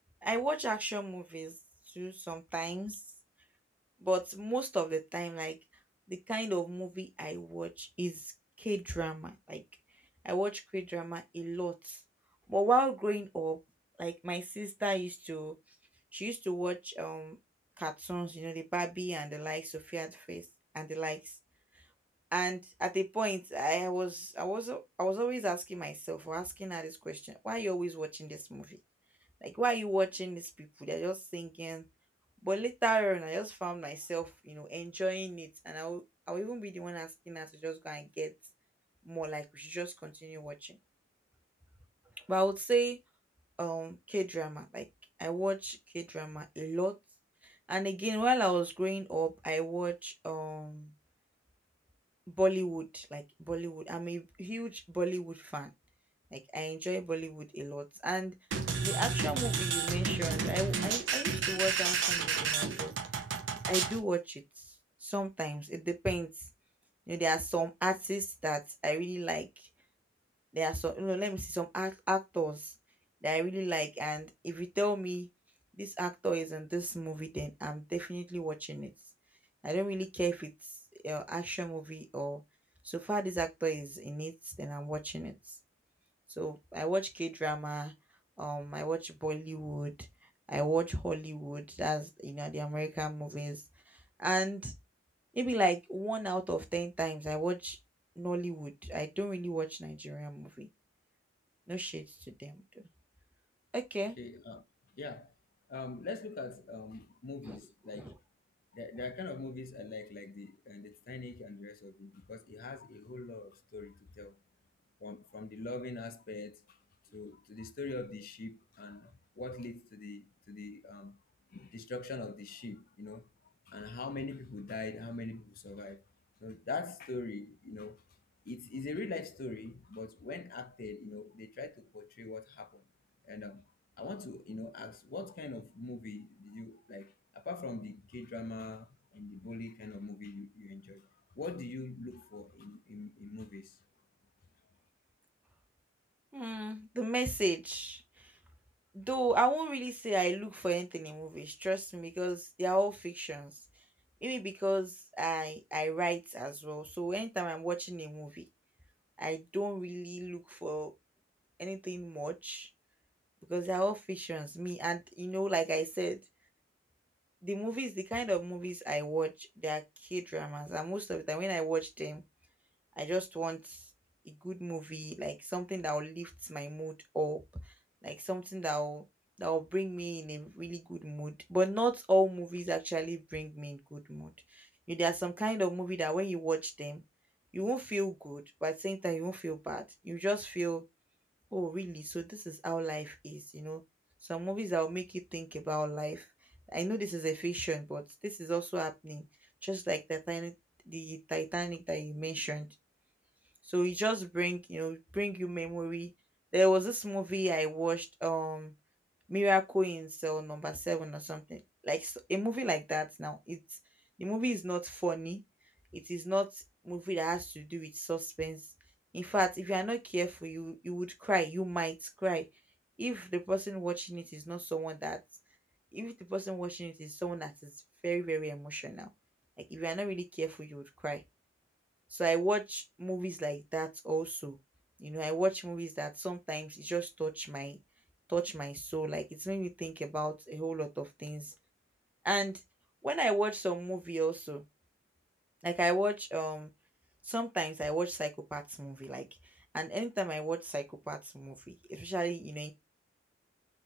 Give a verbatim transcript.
I watch action movies too sometimes, but most of the time, like the kind of movie I watch is K drama. Like I watch K drama a lot. But while growing up, like my sister used to, she used to watch um cartoons, you know, the Barbie and the likes, Sophia the Face and the likes. And at a point, I was, I was, I was always asking myself or asking her this question: Why are you always watching this movie? Like, why are you watching these people? They're just thinking. But later on, I just found myself, you know, enjoying it. And I'll, I'll even be the one asking her to just go and get more. Like, we should just continue watching. But I would say, um, K drama. Like, I watch K drama a lot. And again, while I was growing up, I watch um Bollywood, like Bollywood. I'm a huge Bollywood fan. Like I enjoy Bollywood a lot. And the action movie you mentioned, I I, I used to watch action movie also. I do watch it sometimes. It depends. You know, there are some artists that I really like. There are some, you know, let me see some act- actors that I really like. And if you tell me this actor is in this movie, then I'm definitely watching it. I don't really care if it's uh, action movie or so far this actor is in it, then I'm watching it. So I watch K drama, um, I watch Bollywood, I watch Hollywood. That's you know the American movies, and maybe like one out of ten times I watch Nollywood. I don't really watch Nigerian movie. No shades to them though. Okay. Okay, uh, yeah. Um, let's look at um, movies. Like there, there are kind of movies I like, like the uh, the Titanic and the rest of it, because it has a whole lot of story to tell, from from the loving aspect to to the story of the ship and what leads to the to the um, destruction of the ship. You know, and how many people died, how many people survived. So that story, you know, it's, it's a real life story, but when acted, you know, they try to portray what happened. And um, I want to, you know, ask what kind of movie did you like, apart from the K drama and the bully kind of movie you, you enjoy? What do you look for in, in, in movies? Hmm, the message. Though I won't really say I look for anything in movies, trust me, because they are all fictions. Maybe because I I write as well. So anytime I'm watching a movie, I don't really look for anything much because they're all fictions. Me and you know, like I said, the movies, the kind of movies I watch, they are K dramas, and most of the time when I watch them, I just want a good movie, like something that will lift my mood up, like something that will that will bring me in a really good mood. But not all movies actually bring me in good mood. You know, there are some kind of movie that when you watch them, you won't feel good, but at the same time you won't feel bad. You just feel, oh really? So this is how life is, you know. Some movies that will make you think about life. I know this is a fiction, but this is also happening, just like the Titanic, the Titanic that you mentioned. So it just bring you know bring you memory. There was this movie I watched, um, Miracle in Cell Number Seven or something, like s- a movie like that. Now it's the movie is not funny. It is not movie that has to do with suspense. In fact, if you are not careful, you you would cry. You might cry if the person watching it is not someone that. If the person watching it is someone that is very very emotional, like if you are not really careful, you would cry. So I watch movies like that also. You know, I watch movies that sometimes it just touch my touch my soul. Like it's made me think about a whole lot of things. And when I watch some movie also, like I watch um sometimes I watch psychopaths movie, like and anytime I watch psychopaths movie, especially, you know,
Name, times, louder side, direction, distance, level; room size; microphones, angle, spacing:
voice 1, 0.2-1.5 1.9-3.0 4.0-5.6 6.1-8.3 8.6-9.6 10.2-12.0 12.5-13.6 14.0-15.6 16.1-17.4 17.8-20.4 20.7-21.3 22.3-28.8 29.4-31.9 32.4-36.0 36.3-38.3 39.1-40.8 42.3-43.0 43.6-44.9 45.2-46.9 47.4-50.9 52.4-55.7 56.3-58.3 58.8-62.9 63.7-64.6 65.0-66.3 67.1-69.7 70.5-72.7 73.2-75.3 75.8-78.9 79.6-80.7 81.0-82.4 82.8-85.3 86.4-87.9 88.4-89.9 90.5-93.6 94.2-94.7 95.3-97.8 98.2-100.7 101.7-102.6 103.7-104.2 107.5-107.6 108.0-108.1 146.3-148.0 148.9-153.5 154.2-158.4 159.2-160.9 161.6-162.7 163.5-166.2 167.4-169.3 169.6-172.2 173.0-173.8 174.3-177.4 178.0-179.0 179.4-187.0 187.5-190.8 191.5-193.8 194.3-196.2 196.7-199.3 199.6-200.5 200.9-202.7 203.7-206.1 206.5-208.7 209.3-211.6 211.8-213.8 214.2-215.4 215.9-218.6 219.1-222.4 223.0-225.2 225.9-227.7 228.0-229.1 229.7-231.2 232.1-234.6 235.0-237.8 238.3-241.5 242.2-242.5 243.0-244.6 245.6-246.7 247.2-249.3 249.7-252.7, right 1 dB, 10° right, 0.6 m, -34 dB
sound 1, 58.5-64.0, right 5 dB, 75° right, 0.7 m, -32 dB
voice 2, 104.2-104.6 104.9-105.3 105.7-108.1 108.7-114.4 115.0-116.8 117.1-121.2 121.5-123.3 123.7-126.0 126.4-128.0 128.5-132.8 133.2-133.7 134.0-141.1 141.3-143.8, left 3 dB, 50° left, 0.5 m, -43 dB
4.0 x 3.0 x 2.7 m
head